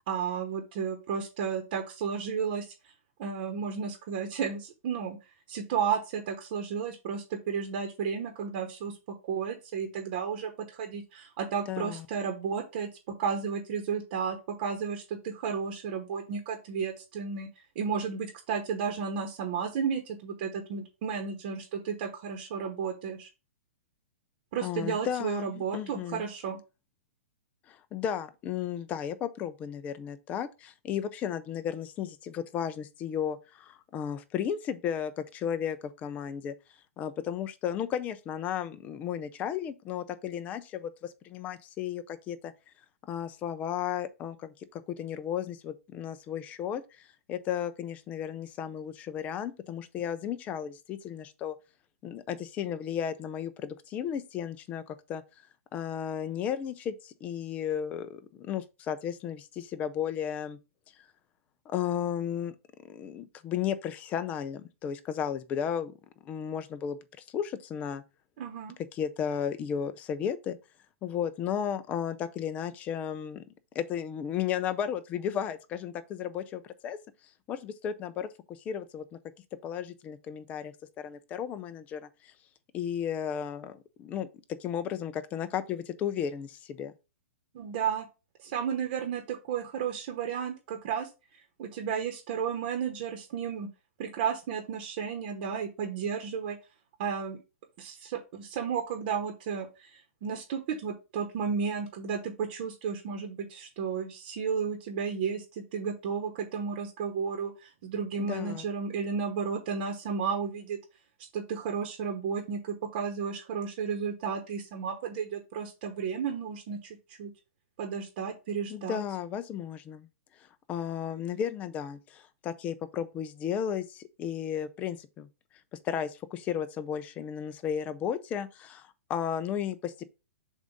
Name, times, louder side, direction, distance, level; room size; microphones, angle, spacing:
voice 1, 0.0-2.9 3.2-5.2 5.5-9.0 9.3-23.3 24.5-26.6 68.4-68.8 87.5-88.1 88.4-91.1 91.6-93.7 94.0-96.6 97.0-97.4 97.8-110.8 111.3-117.3 117.8-119.0, right 6 dB, 40° right, 1.1 m, -33 dB
voice 2, 11.7-12.1 24.6-26.3 27.7-36.5 37.0-42.5 43.1-46.8 47.3-51.6 52.0-55.2 55.7-60.6 61.7-62.5 62.8-65.9 66.2-67.0 67.3-68.0 68.9-70.6 71.0-73.4 73.7-77.0 77.5-79.2 79.6-82.1 82.7-84.3 84.6-86.9 108.2-108.6 118.7-120.1 120.7-125.3 125.8-130.0, left 9 dB, 20° left, 0.4 m, -34 dB
7.1 x 2.5 x 5.2 m
hypercardioid pair, 160°, 8 cm